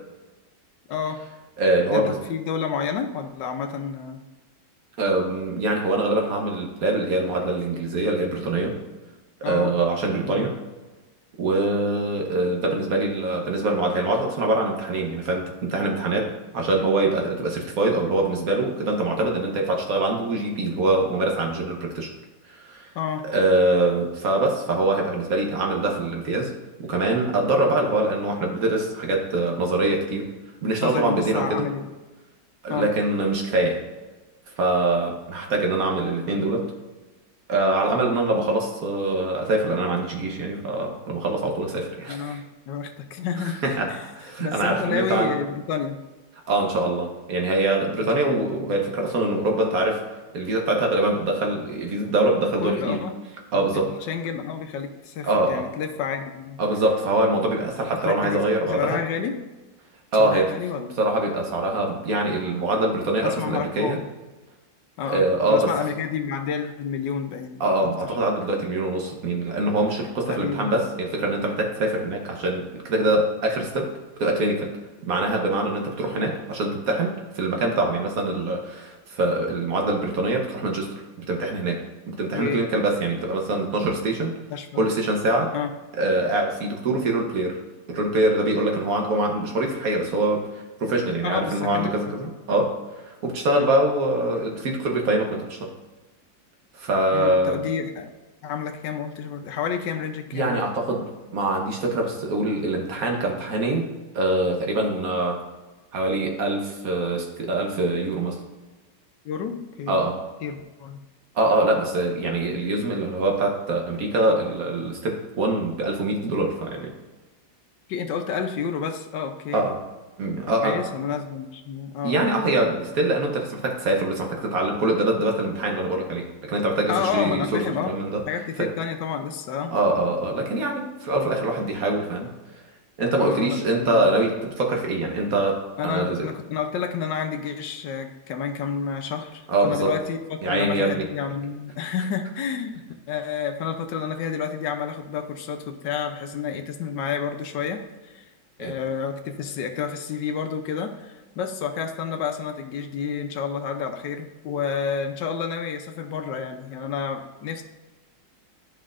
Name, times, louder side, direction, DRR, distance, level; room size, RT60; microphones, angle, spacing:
voice 1, 0.9-1.2 1.9-4.2 9.4-9.7 10.2-10.5 22.9-23.2 30.8-31.9 32.7-32.9 42.1-44.1 44.4-46.0 48.1-48.7 52.6-53.2 53.5-56.6 57.9-59.4 60.2-61.0 63.2-64.0 65.0-68.2 70.3-70.7 82.3-82.6 84.5-84.7 85.5-85.7 91.2-92.2 93.5-93.7 97.1-98.1 98.4-100.7 109.2-110.0 110.4-111.0 117.9-119.7 120.6-122.4 126.9-128.0 128.3-129.7 133.2-134.1 135.8-142.8 143.1-148.3 148.6-157.6, left 7 dB, 75° left, 6 dB, 1.3 m, -30 dB
voice 2, 1.6-2.2 5.0-8.8 9.4-10.5 11.4-16.3 16.5-22.1 22.5-22.9 23.2-26.5 26.8-30.3 30.6-31.7 32.6-33.8 34.6-36.6 37.5-42.4 43.6-43.9 44.1-45.3 46.5-50.0 50.3-53.0 53.5-53.9 55.2-55.6 56.6-59.0 60.1-60.5 61.0-64.0 65.0-65.7 67.6-73.9 74.2-74.7 75.0-84.4 84.7-85.5 86.0-87.6 87.9-90.5 90.8-95.7 96.8-97.6 100.3-105.4 105.9-108.3 109.9-110.2 111.3-116.9 119.5-119.8 120.2-120.8 122.0-128.2 128.6-128.7 129.7-132.3 133.0-136.3 139.5-139.9 140.4-141.1 148.6-148.7, right 2 dB, 55° right, 2 dB, 1.4 m, -24 dB
10.0 x 5.3 x 2.5 m, 1.2 s
omnidirectional pair, 2.0 m